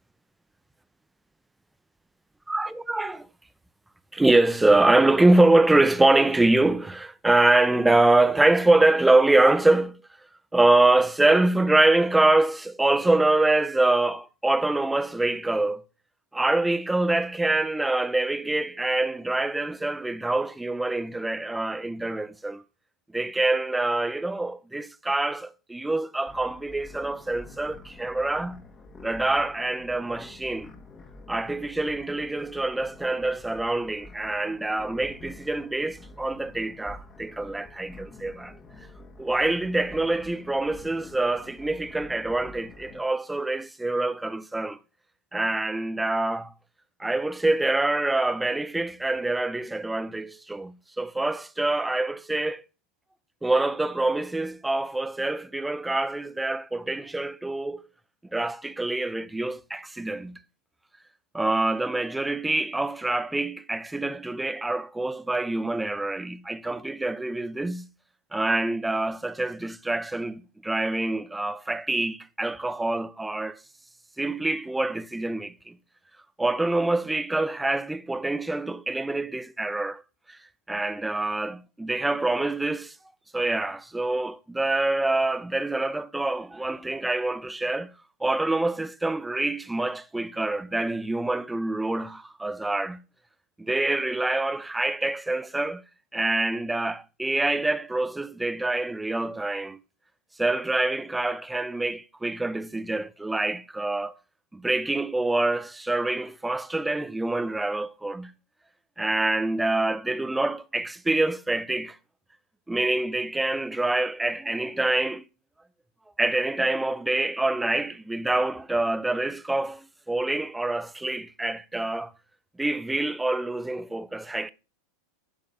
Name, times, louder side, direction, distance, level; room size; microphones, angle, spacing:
voice 1, 2.5-3.3 4.1-10.0 10.5-15.8 16.3-22.6 23.1-28.6 29.0-30.7 31.3-38.5 39.2-44.8 45.3-46.5 47.0-52.6 53.4-57.8 58.3-60.4 61.3-67.9 68.3-73.6 74.2-75.7 76.4-80.0 80.3-80.4 80.7-82.9 83.3-87.9 88.2-93.0 93.6-95.8 96.1-99.8 100.4-104.1 104.5-108.3 109.0-112.0 112.7-115.2 116.2-122.1 122.6-124.5, right 2 dB, 5° right, 0.6 m, -25 dB
sound 1, 26.3-43.0, left 2 dB, 20° left, 1.7 m, -48 dB
11.0 x 5.1 x 5.2 m
supercardioid pair, 135°, 0 cm